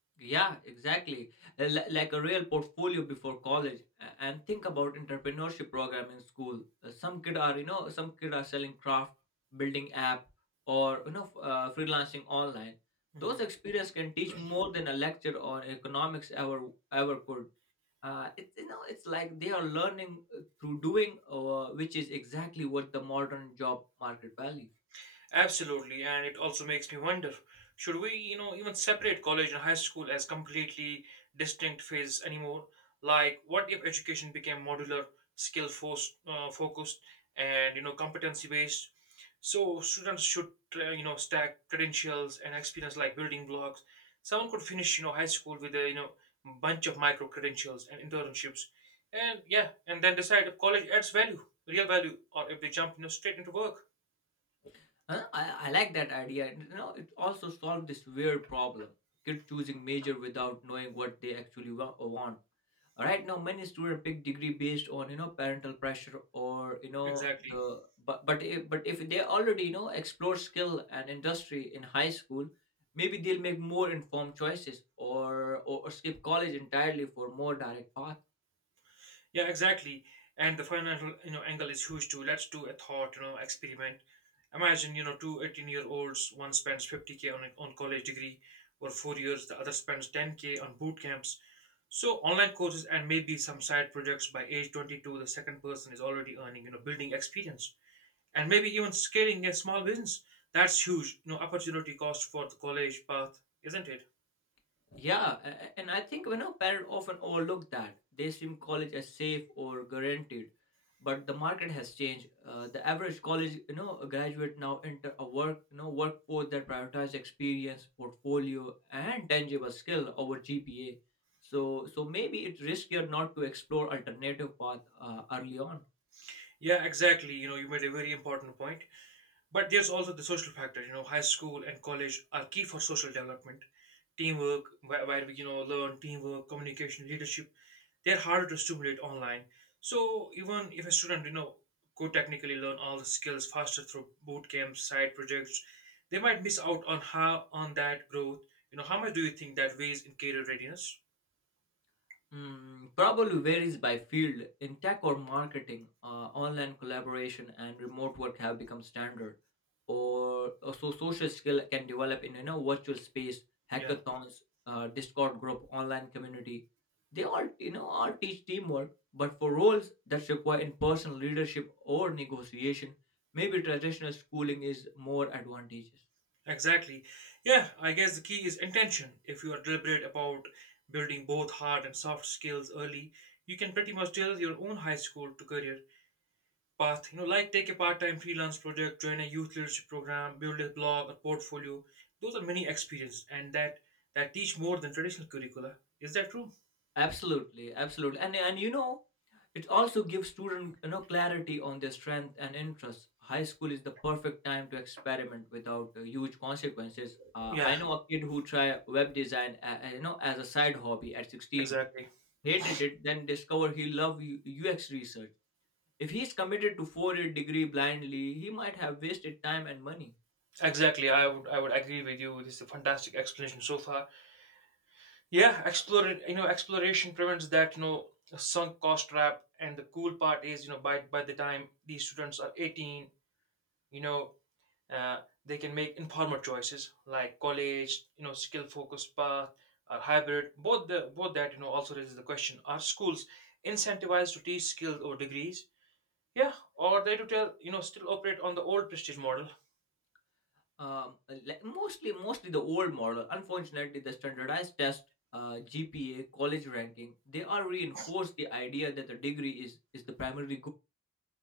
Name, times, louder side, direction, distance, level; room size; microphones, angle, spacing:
voice 1, 0.2-9.1 9.5-10.2 10.7-12.7 13.2-17.5 18.0-18.3 18.6-24.7 55.1-58.9 59.2-62.4 63.0-67.8 68.1-72.5 73.0-78.1 104.9-107.9 108.2-110.5 111.0-120.9 121.4-125.8 152.3-159.3 159.9-163.4 163.7-164.4 164.7-166.6 167.1-168.9 169.1-172.9 173.3-175.8 197.0-199.0 199.5-211.7 212.4-215.3 216.0-220.1 250.8-255.0 255.3-259.7 260.2-260.7, left 2 dB, 60° left, 0.7 m, -35 dB
voice 2, 24.9-32.6 33.0-35.0 35.4-38.9 39.2-46.1 46.4-48.6 49.1-53.7 67.0-67.5 79.0-83.9 84.5-91.4 91.9-97.7 98.3-100.2 100.5-103.3 103.6-104.0 126.2-129.2 129.5-133.6 134.2-137.8 138.0-139.4 139.8-141.5 142.0-148.4 148.7-150.9 163.8-163.9 176.5-185.8 186.8-191.8 192.2-193.7 194.2-195.7 196.0-196.5 207.4-207.8 211.6-212.1 212.6-212.8 220.6-224.5 225.0-228.0 228.3-233.1 233.9-234.3 234.9-235.2 235.5-239.5 239.9-245.6 246.4-249.5 257.9-258.1, right 3 dB, 55° right, 0.6 m, -33 dB
4.2 x 2.2 x 2.3 m
head